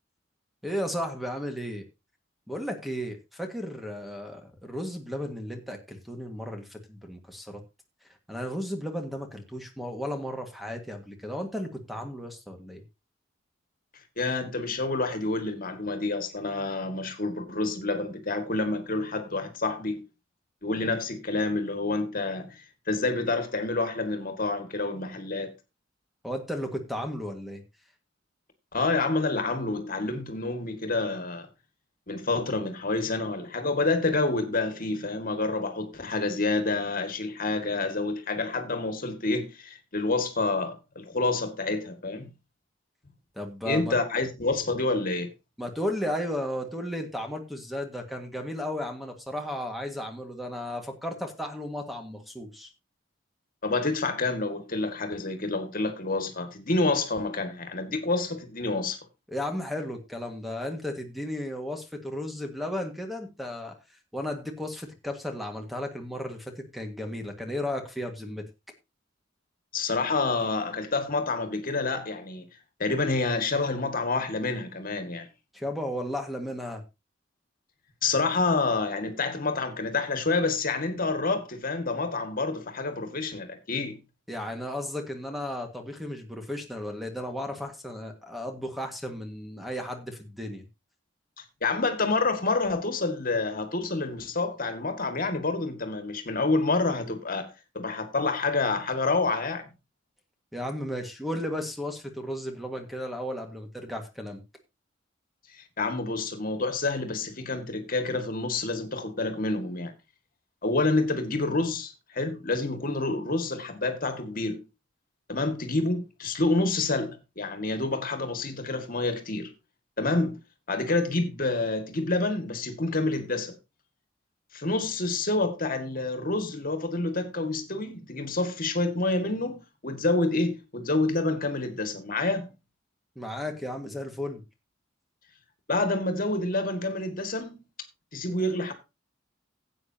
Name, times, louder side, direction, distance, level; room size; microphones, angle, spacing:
voice 1, 0.6-1.9 2.5-7.6 8.3-12.8 26.2-27.6 43.4-43.9 45.6-52.7 59.3-63.7 64.1-68.4 75.5-76.8 84.3-90.6 100.5-104.4 133.2-134.4, left 1 dB, ahead, 1.8 m, -34 dB
voice 2, 14.2-20.1 20.6-25.5 28.7-31.5 32.1-42.3 43.6-45.3 53.6-59.0 69.7-72.5 72.8-75.3 78.0-84.0 91.6-99.7 105.8-109.9 110.6-114.6 115.3-119.5 120.0-120.4 120.7-123.5 124.5-132.5 135.7-137.6 138.1-138.7, left 3 dB, 45° left, 2.1 m, -28 dB
15.5 x 8.8 x 2.9 m
head